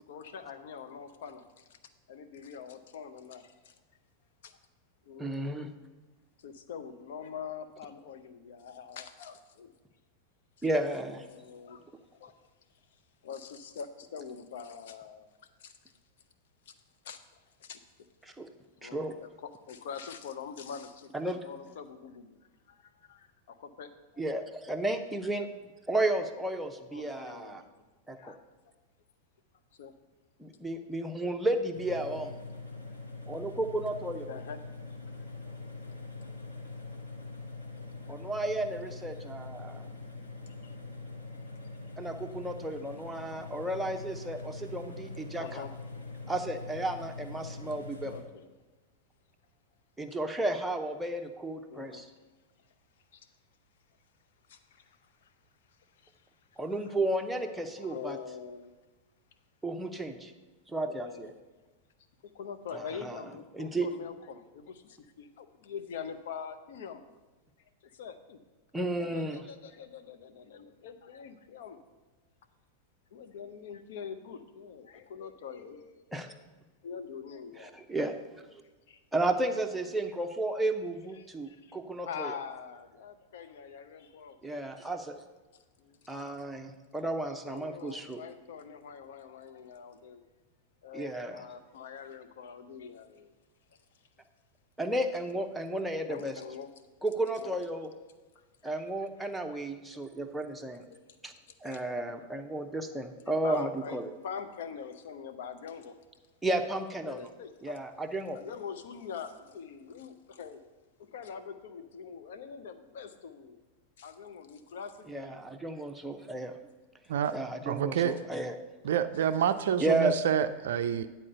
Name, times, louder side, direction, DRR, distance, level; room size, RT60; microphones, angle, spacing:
voice 1, 0.0-1.8 2.1-3.8 4.4-4.6 5.1-5.7 6.4-9.7 10.6-11.8 12.1-12.5 13.2-15.3 15.6-15.8 16.7-16.8 17.0-17.8 18.8-19.3 19.7-21.1 21.4-22.4 22.7-24.2 26.9-27.7 28.1-28.4 29.7-29.9 31.9-32.2 34.3-34.6 39.2-39.3 40.5-40.8 45.4-45.7 48.1-48.5 51.7-52.1 53.1-53.3 54.5-55.3 55.9-56.3 57.7-58.7 60.9-61.4 62.3-67.0 67.8-68.4 68.8-71.8 73.1-76.4 76.8-77.7 78.9-79.0 81.2-81.8 82.0-84.4 85.5-86.2 87.4-90.2 90.8-93.3 96.0-96.7 97.0-97.5 98.6-98.8 99.5-99.6 100.9-101.1 101.5-101.8 103.4-106.0 107.0-107.5 108.3-110.6 111.0-113.6 114.0-115.4 115.8-115.9 118.8-119.0, left 7 dB, 55° left, 9 dB, 0.7 m, -44 dB
voice 2, 5.2-5.7 10.6-11.2 18.2-18.5 18.8-19.2 21.1-21.4 24.2-25.5 25.9-27.6 28.1-28.3 30.4-32.3 33.3-34.3 38.1-39.8 42.0-45.6 46.3-48.1 50.0-52.1 56.6-58.2 59.6-60.3 60.7-61.3 62.7-63.2 63.5-63.9 68.7-69.4 76.1-76.3 77.6-78.2 79.1-82.3 84.4-85.2 86.1-88.2 90.9-91.4 94.8-96.3 97.0-97.9 98.6-100.8 101.2-101.3 101.6-104.1 106.4-107.3 107.6-108.4 115.1-116.5 117.3-118.6 119.8-120.1, right 1 dB, 5° right, 4 dB, 0.7 m, -33 dB
sound 1, 31.7-48.2, left 3 dB, 80° left, 1.1 m, -43 dB
voice 3, 117.7-118.2 118.8-121.1, right 9 dB, 60° right, 10 dB, 0.4 m, -28 dB
9.9 x 4.3 x 6.6 m, 1.2 s
figure-of-eight pair, 90°, 0 cm